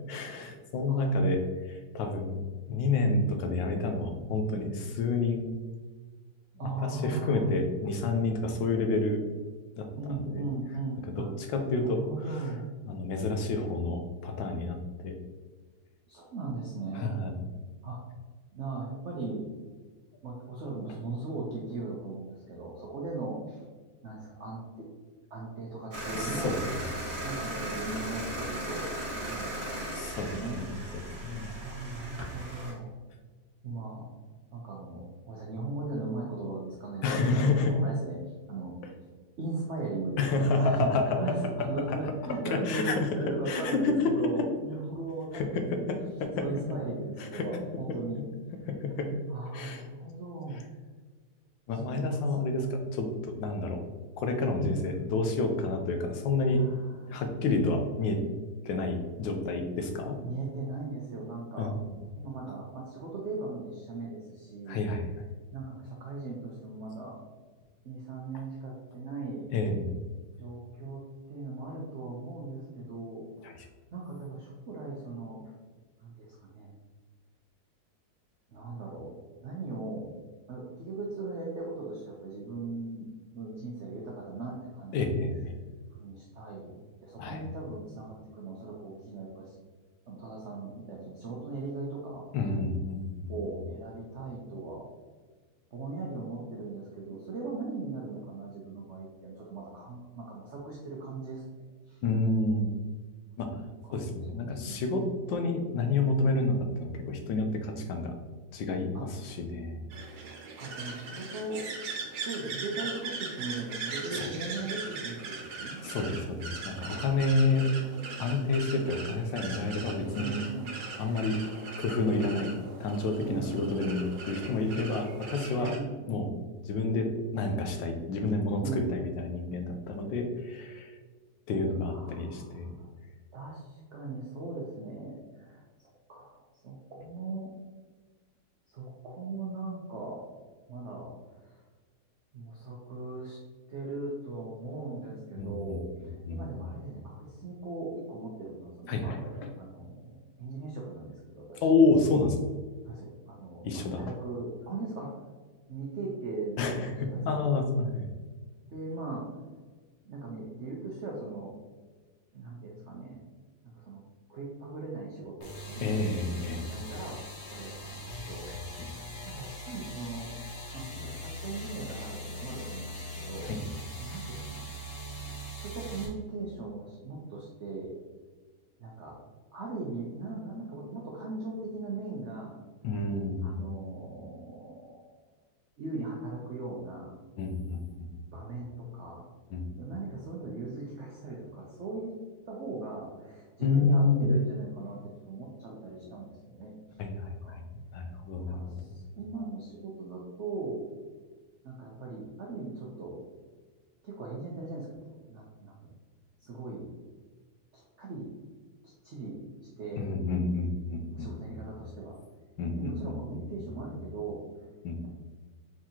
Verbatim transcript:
その中で、多分にねんとかで辞めたのは本当に数人、私含めてに、さんにんとかそういうレベルだったんで、なんかどっちかっていうと、あの珍しい方のパターンになって。そうなんですね。あ、なあ、やっぱり、まあ、おそらくものすごく大きい企業だと思うんですけど、そこでの、なんですか、安定、安定とかっていうのを、そうですね。今、なんかあの、ごめんなさい、日本語でのうまい言葉を使わないんですけど、ですね、あの、インスパイアリング。日本語は、インスパイアリングですけど、本当に。まあ、前田さんはあれですか、ちょっとなんだろう、これからの人生どうしようかなというか、そんなにはっきりとは見えてない状態ですか？見えてないんですよ、なんか、うん、まだ、まあ、仕事で言えばいっ社目ですし、はいはいはい、なんか社会人としてもまだに、さんねんしかやってない状況っていうのもあるとは思うんですけど、えー、なんかでも将来、その、なんていうんですかね、なんだろう、何を、結局そのやりたいこととしては自分の人生が豊かだなって感じにしたい、でそこに多分つながっていくのはおそらく大きいのはやっぱり多田さんみたいな仕事のやりがいとかを選びたいとはぼんやり思ってるんですけど、それは何になるのかな自分の場合ってちょっとまだかんなんか模索してる感じですね。うーん、まあそうですね。なんか仕事に何を求めるのかっていうのは結構人によって価値観が違いますしね。そうですそうです。なんかお金安定しててお金さえもらえれば別にあんまり工夫のいらない単調的な仕事でもいいっていう人もいれば、私はもう自分で何かしたい、自分で物を作りたいみたいな人間だったのでっていうのがあったりして。確かにそうですね。そっか、そこもそこもなんかまだ模索してると思うんですけど、うん、今でもあれですね、確実にこう一個持ってるのはその、はいはい、あのエンジニア職なんですけど、おお、そうなんですね。あの一緒だ。あ、ですか。似ていて、ああ、そうね。で、まあなんかね、理由としてはそのなんていうんですかね、なんかその食いっぱぐれない仕事をしてるから、えーそういったコミュニケーションをもっとして、なんかある意味な、なんかもっと感情的な面が、うん、あの有利に働くような場面とか、うん、何かそういうのを融通きかしたりとか、そういった方が自分に合ってるんじゃないかなってちょっと思っちゃったりしたんですよね。はいはいはい。なるほどなるほど。今の仕事だとなんかやっぱりある意味ちょっと結構エンジニアじゃないですかね。ななんかすごいきっかりきっちりして仕事のやり方としては、もちろんコミュニケーションもあるけど、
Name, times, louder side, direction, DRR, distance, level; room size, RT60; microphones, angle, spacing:
voice 1, 0.1-2.4 2.7-5.5 6.6-9.2 9.8-9.9 10.3-10.4 11.1-12.0 12.9-15.1 17.0-17.4 26.1-26.5 29.9-31.5 37.0-37.8 40.2-41.2 42.5-43.1 43.5-44.1 45.3-45.8 46.2-46.4 47.2-47.5 48.7-49.1 49.5-49.8 51.7-53.8 54.2-56.6 57.1-58.2 58.6-60.2 61.6-62.0 64.7-65.0 69.5-69.9 73.4-73.5 84.9-85.5 87.2-87.4 92.3-93.3 102.0-102.7 103.4-103.6 103.9-108.1 108.5-109.9 114.1-114.3 115.8-117.7 118.2-120.4 121.0-121.4 121.8-125.7 126.1-126.3 126.6-131.0 131.5-132.7 145.4-145.8 146.3-146.4 148.9-149.5 151.6-152.4 153.6-154.1 156.6-158.1 165.8-166.6 168.8-168.9 173.4-173.6 182.8-183.6 187.4-188.1 189.5-189.7 193.6-194.3 197.0-197.3 197.9-198.9 210.0-211.6 212.6-213.1 214.8-215.0, left 3 dB, 90° left, 5 dB, 1.4 m, -29 dB
voice 2, 6.6-7.5 10.0-11.3 11.8-12.7 16.1-17.2 17.8-18.0 18.5-19.5 20.2-23.6 24.0-24.9 25.3-26.6 27.2-29.8 30.1-30.6 31.6-32.9 33.6-34.1 34.5-38.2 38.5-38.8 39.4-45.9 46.4-48.2 49.3-50.6 51.9-52.7 54.5-54.8 56.3-57.2 60.2-61.8 62.2-64.8 65.5-67.2 67.8-69.5 70.4-71.0 71.3-73.3 73.9-75.4 76.0-76.7 78.5-79.1 79.4-80.1 80.5-83.1 83.3-85.2 86.0-89.5 90.1-92.3 93.3-94.9 95.7-102.0 103.6-104.0 104.3-104.9 108.9-109.3 110.1-111.7 112.2-115.8 116.8-118.2 120.2-120.8 123.2-123.7 125.6-126.3 128.6-128.9 131.9-132.9 133.3-137.5 138.7-140.2 140.7-141.1 141.4-141.5 142.3-143.4 143.7-149.1 149.6-151.6 152.8-155.2 155.7-157.4 158.6-159.3 160.0-161.6 162.3-163.2 163.7-164.0 164.3-168.5 168.7-169.0 169.2-170.4 170.7-173.5 174.0-174.7 175.6-177.9 178.8-179.2 179.5-182.6 183.4-185.1 185.8-187.1 188.3-189.3 189.8-192.1 192.5-196.7 197.2-197.6 198.4-200.8 201.6-203.2 204.0-204.9 205.3-205.9 206.4-206.9 207.7-208.3 209.0-209.4 209.8-210.1 211.1-212.2 212.7-214.4, right 3 dB, 60° right, -3 dB, 0.8 m, -39 dB
Car Engine Ignition Running and Turn Off, 25.9-32.7, right 1 dB, 35° right, 1.5 m, -37 dB
sound 1, 109.9-125.8, right 4 dB, 80° right, 1.5 m, -40 dB
sound 2, 165.4-176.1, equal, 50° left, 0.9 m, -41 dB
4.6 x 3.9 x 2.8 m, 1.4 s
omnidirectional pair, 2.0 m